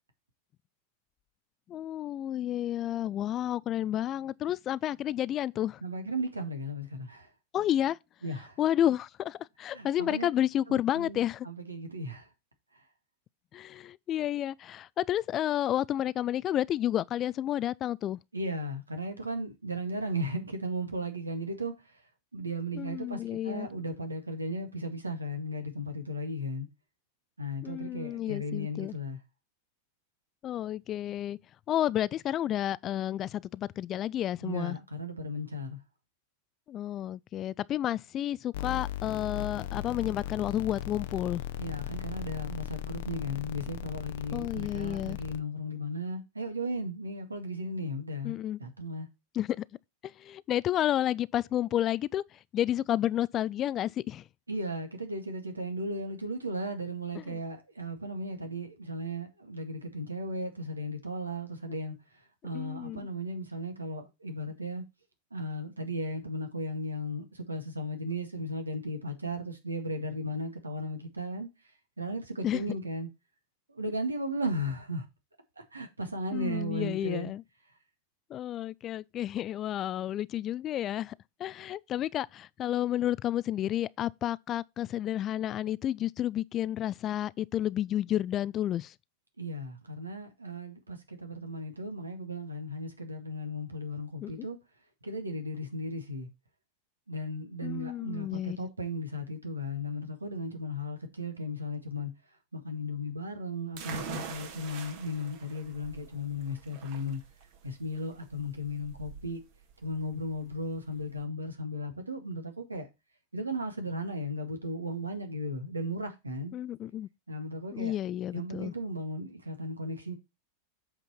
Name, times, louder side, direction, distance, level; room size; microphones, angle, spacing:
voice 1, 1.7-5.8 7.5-8.0 8.6-11.5 13.5-18.2 22.7-23.7 27.6-29.0 30.4-31.4 31.7-34.8 36.7-41.4 44.3-45.2 48.2-48.6 49.3-49.6 50.0-54.3 57.2-57.4 62.5-63.1 72.4-72.6 76.3-77.4 78.3-81.1 81.4-88.9 94.2-94.5 97.6-98.7 116.5-117.1 117.7-118.7, left 12 dB, 30° left, 0.3 m, -31 dB
voice 2, 5.8-7.3 8.2-8.6 9.7-10.3 10.7-12.3 12.7-12.8 18.3-22.0 22.3-26.7 27.4-29.2 34.4-35.8 41.6-49.1 54.5-64.8 65.3-71.5 72.0-73.1 73.7-75.1 75.6-77.3 89.4-94.6 95.0-96.3 97.1-102.1 102.5-107.2 107.6-109.4 109.8-112.9 113.3-116.5 117.3-117.9 118.3-120.1, equal, 80° right, 1.9 m, -36 dB
sound 1, 38.5-45.4, left 11 dB, 55° left, 0.7 m, -37 dB
sound 2, 103.8-111.2, right 7 dB, 50° right, 1.8 m, -45 dB
8.1 x 5.2 x 4.2 m
figure-of-eight pair, 90°, 0 cm